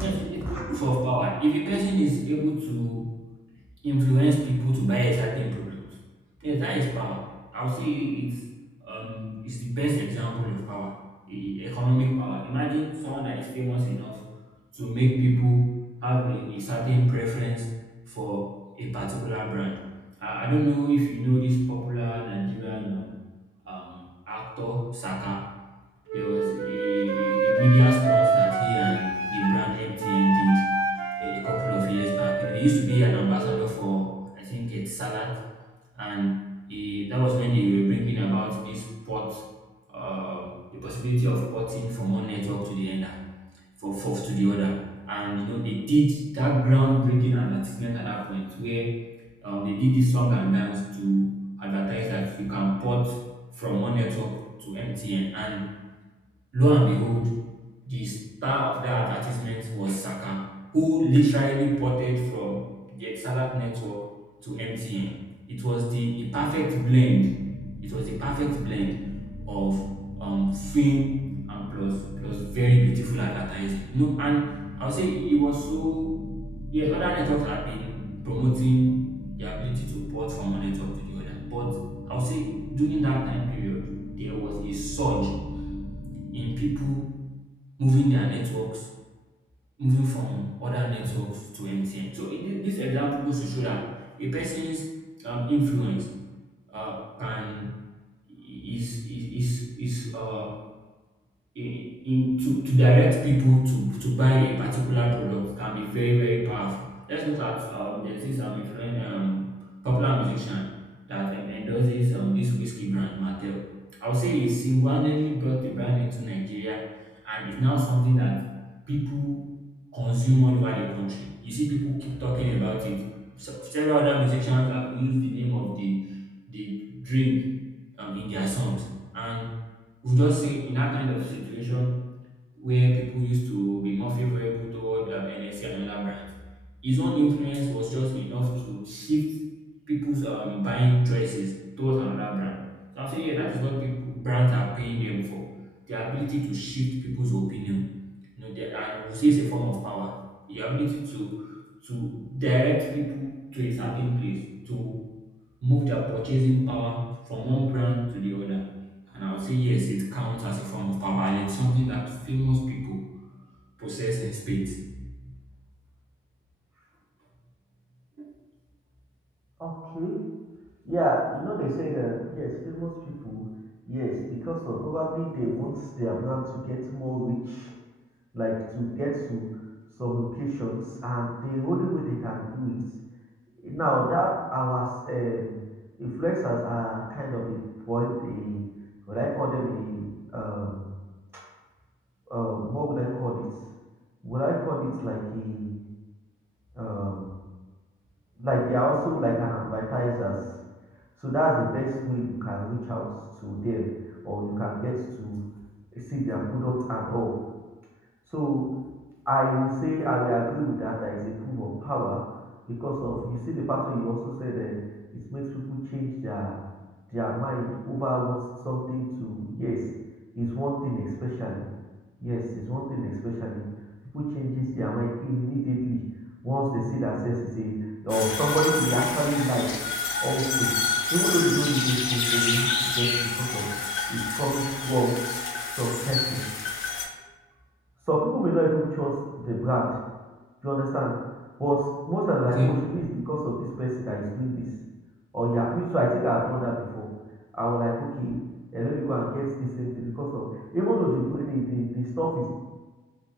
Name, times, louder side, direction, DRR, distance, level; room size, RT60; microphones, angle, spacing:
voice 1, 0.0-3.1 3.8-5.8 6.4-7.3 7.5-8.4 8.8-11.0 11.3-14.2 14.7-17.7 18.1-19.8 20.2-23.1 23.7-24.0 24.3-25.5 26.1-30.8 31.2-35.4 35.9-39.4 39.9-43.2 43.8-49.0 49.4-53.2 53.6-55.7 56.5-57.3 57.9-64.1 64.4-65.2 65.5-67.5 67.8-69.0 69.5-76.2 76.7-77.9 78.2-79.0 79.3-81.8 82.1-83.9 84.1-85.4 86.3-87.1 87.8-88.9 89.8-94.9 95.2-96.1 96.7-97.8 98.3-100.6 101.5-109.5 109.8-110.8 111.1-113.6 114.0-116.8 117.2-118.5 118.9-119.4 119.9-126.2 126.5-127.4 128.0-129.5 130.0-132.0 132.6-136.3 136.8-139.4 139.9-142.6 142.9-145.5 145.9-148.0 148.4-150.1 150.5-151.6 151.8-155.0 155.6-158.7 159.1-163.1 163.8-164.8 168.2-168.3 242.5-242.7, right 1 dB, 70° right, -4 dB, 0.9 m, -26 dB
Wind instrument woodwind instrument, 26.1-29.7 30.0-33.8, right 4 dB, 85° right, 0.5 m, -26 dB
sound 1, 67.2-86.9, left 1 dB, 45° right, 1.2 m, -37 dB
voice 2, 169.6-170.2 170.8-172.9 173.2-173.5 173.9-177.7 178.3-179.5 180.0-182.8 183.6-185.6 186.0-187.6 187.9-188.6 189.1-190.9 192.3-193.4 194.2-195.8 196.8-197.3 198.4-200.3 201.2-203.0 203.4-203.9 204.2-205.4 205.9-207.3 208.3-208.7 209.3-212.2 212.8-214.8 215.3-216.6 217.1-218.4 218.6-219.8 220.4-221.7 222.2-223.6 224.1-226.0 226.4-227.7 228.0-229.7 230.2-230.7 231.1-233.1 233.3-233.7 234.1-235.2 235.8-236.4 238.1-239.9 240.6-241.1 241.6-241.8 242.1-244.6 245.3-247.1 247.5-248.4 248.7-250.5 250.7-252.5, right 1 dB, 10° right, -5 dB, 0.7 m, -28 dB
sound 2, 228.1-237.1, left 4 dB, 75° left, 0.5 m, -28 dB
3.2 x 3.1 x 2.8 m, 1.2 s
wide cardioid pair, 155°, 21 cm